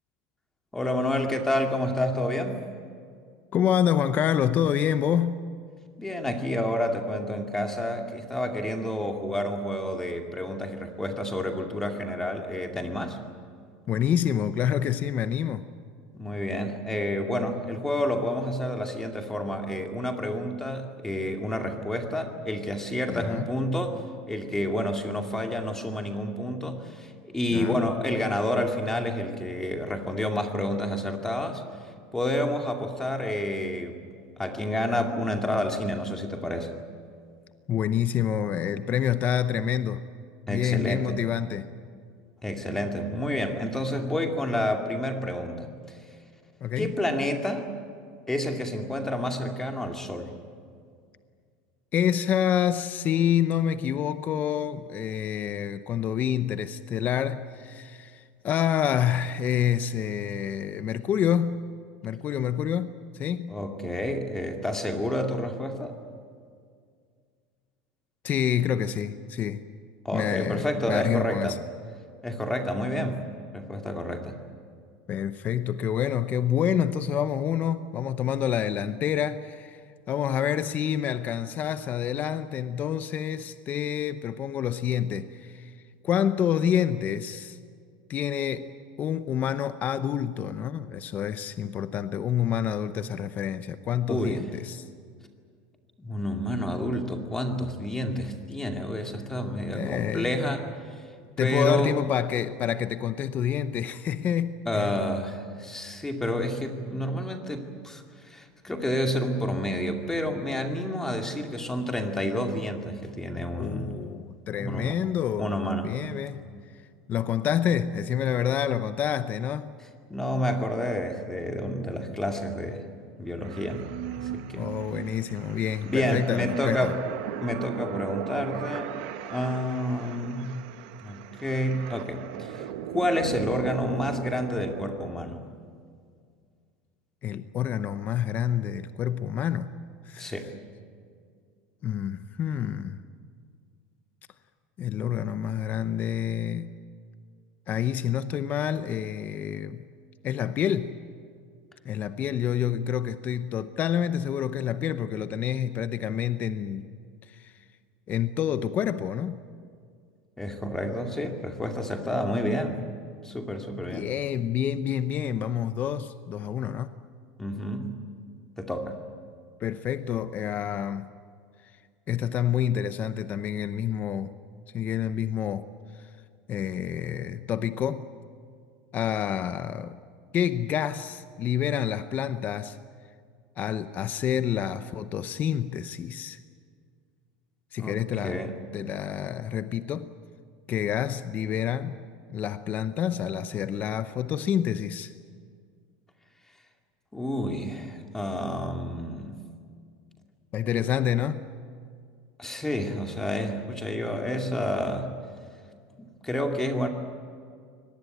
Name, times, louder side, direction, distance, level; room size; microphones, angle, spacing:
voice 1, 0.7-2.6 6.0-13.2 16.1-24.0 24.3-31.6 32.1-34.0 34.4-36.7 40.5-41.2 42.4-46.0 46.8-47.7 48.3-50.3 63.5-66.0 70.0-71.6 72.2-73.2 73.5-74.4 94.1-94.5 96.0-100.6 101.4-101.9 104.7-114.0 114.6-115.0 115.4-115.9 120.1-122.9 123.2-124.7 125.8-127.0 127.4-128.9 129.2-135.4 140.2-140.5 160.4-162.8 163.2-164.1 167.4-167.9 168.6-169.0 187.8-188.0 188.2-188.5 197.1-199.4 202.4-205.1 206.0-206.9, left 1 dB, 10° left, 2.4 m, -29 dB
voice 2, 3.5-5.4 13.9-15.6 23.1-23.5 27.5-27.8 37.7-40.0 40.5-41.7 46.6-46.9 51.9-61.6 62.0-63.5 68.2-69.6 70.1-71.6 75.1-79.8 80.1-85.8 86.0-87.6 88.1-88.7 89.0-94.9 99.7-100.4 101.4-105.0 113.6-115.5 115.8-116.5 117.1-119.8 124.6-126.9 137.2-139.7 140.1-140.3 141.8-143.0 144.8-146.7 147.7-149.8 150.2-151.0 151.8-156.9 157.3-157.5 158.1-159.4 163.9-166.9 169.6-171.1 172.1-174.3 174.7-175.7 176.0-176.1 176.5-178.1 178.9-180.0 180.3-182.8 183.6-186.4 187.7-190.1 190.7-192.0 192.3-195.1 200.5-201.4, left 9 dB, 35° left, 0.8 m, -28 dB
sound 1, 123.4-135.1, right 11 dB, 80° right, 1.5 m, -38 dB
23.5 x 19.5 x 9.2 m
supercardioid pair, 130°, 5 cm